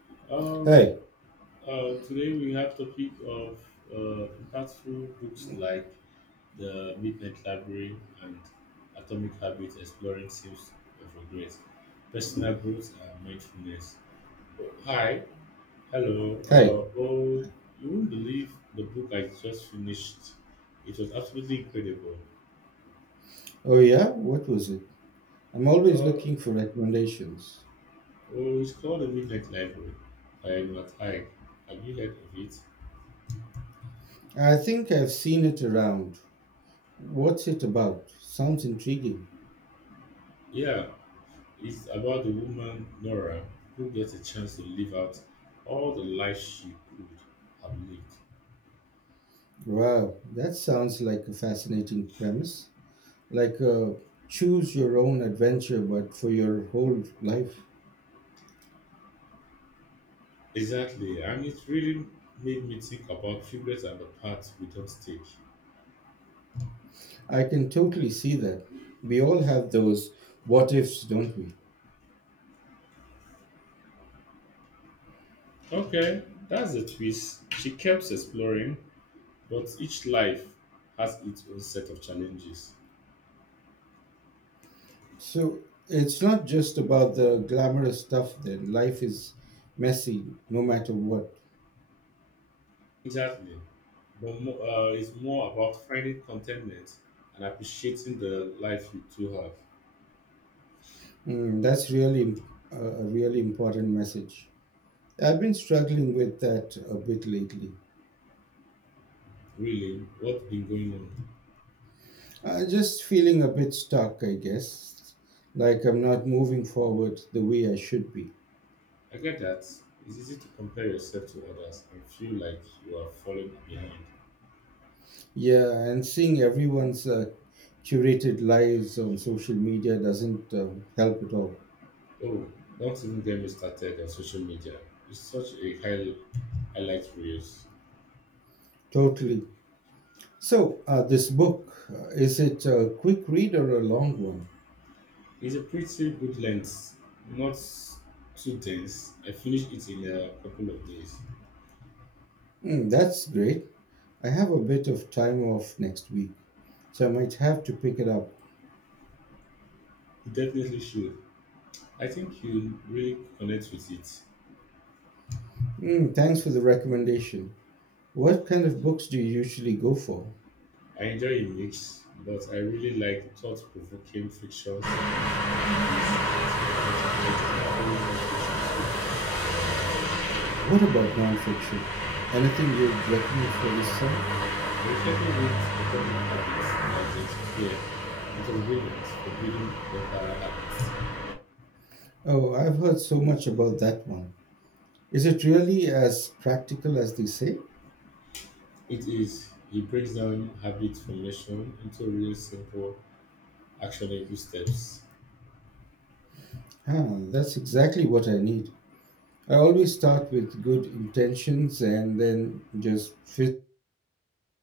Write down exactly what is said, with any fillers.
Um, Hey, uh, Today we have topic of uh, impactful books like The Midnight Library and Atomic Habits, exploring themes of regret, personal growth, and mindfulness. Hi, hello. hey, Uh, oh, you won't believe the book I just finished. It was absolutely incredible. oh yeah, what was it? I'm always Uh, looking for recommendations. oh, it's called The Midnight Library by Matt Haig. Have you heard of it? I think I've seen it around. What's it about? Sounds intriguing. Yeah, it's about the woman Nora who gets a chance to live out all the life she could have lived. Wow, that sounds like a fascinating premise. Like a choose your own adventure, but for your whole life. Exactly, and it really made me think about regrets and the path we don't take. I can totally see that. We all have those what ifs, don't we? Okay, that's the twist. She keeps exploring, but each life has its own set of challenges. So it's not just about the glamorous stuff then. Life is messy no matter what. Exactly, but mo- uh, it's more about finding contentment and appreciating the life you do have. Mm, that's really imp- uh, a really important message. I've been struggling with that a bit lately. Really, what's been going on? Uh, just feeling a bit stuck, I guess. Like I'm not moving forward the way I should be. I get that. It's easy to compare yourself to others and feel like you are falling behind. Yeah, and seeing everyone's uh, curated lives on social media doesn't um, help at all. Oh, don't even get me started on social media. It's such a high highlight reels. Totally. So, uh, this book, uh, is it a quick read or a long one? It's a pretty good length, not too dense. I finished it in a couple of days. Hmm, that's great. I have a bit of time off next week, so I might have to pick it up. You definitely should. I think you really connect with it. Hmm, thanks for the recommendation. What kind of books do you usually go for? I enjoy a mix, but I really like thought-provoking fictions like this. But I do follow non-fiction too. What about nonfiction? Anything you'd recommend for this summer? I recently read Atomic Habits by James Clear. It was brilliant for building better habits. Oh, I've heard so much about that one. Is it really as practical as they say? It is. He breaks down habit formation into really simple, actionable steps. Ah, that's exactly what I need. I always start with good intentions and then just fit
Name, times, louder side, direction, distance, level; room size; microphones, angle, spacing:
voice 1, 0.3-0.8 1.7-3.5 3.9-4.3 4.5-5.8 6.6-8.0 8.2-8.3 9.1-10.5 11.3-11.5 12.1-13.8 14.6-15.2 15.9-17.4 17.8-18.5 18.7-20.1 21.0-22.2 25.9-26.3 28.3-29.9 30.4-31.2 31.7-32.1 32.4-32.5 33.3-33.4 40.5-40.9 41.6-43.4 43.8-45.1 45.7-46.7 47.6-48.0 60.5-62.0 62.4-64.4 64.8-65.2 66.6-66.7 75.7-76.2 76.5-78.8 79.5-80.4 81.0-82.5 93.1-93.5 94.2-96.8 97.4-98.8 99.2-99.5 109.6-111.1 119.1-119.6 120.1-121.7 122.2-122.6 122.9-124.0 132.2-132.5 132.8-134.8 135.3-136.4 136.7-137.4 145.4-146.8 147.3-147.8 148.5-150.3 150.6-151.0 160.3-161.1 162.0-164.0 165.3-165.7 171.0-171.9 172.2-173.8 174.1-174.9 175.6-176.0 176.8-178.2 178.5-178.9 184.8-186.6 186.9-187.3 187.6-187.8 188.4-189.0 189.2-190.9 198.3-198.4 198.9-199.4 199.7-201.7 202.0-202.9 203.8-204.9, left 3 dB, 35° left, 0.4 m, -32 dB
voice 2, 23.6-24.8 25.5-27.5 34.3-36.1 37.0-37.9 38.3-39.2 49.7-52.6 53.3-53.9 54.3-57.4 67.3-70.1 70.5-71.5 85.2-85.6 85.9-89.3 89.8-90.2 90.5-91.2 101.3-102.3 102.7-104.4 105.2-107.7 112.4-114.9 115.5-118.2 125.4-127.3 127.8-131.5 138.9-139.4 140.4-144.4 152.6-153.6 154.2-156.3 156.9-158.2 165.8-167.5 168.1-170.3 180.3-181.9 182.3-184.2 192.2-194.3 195.1-197.6 206.9-208.6 209.5-213.5, right 3 dB, 45° right, 0.5 m, -24 dB
sound 1, 174.8-191.3, equal, 10° left, 1.1 m, -29 dB
3.4 x 2.3 x 2.5 m
head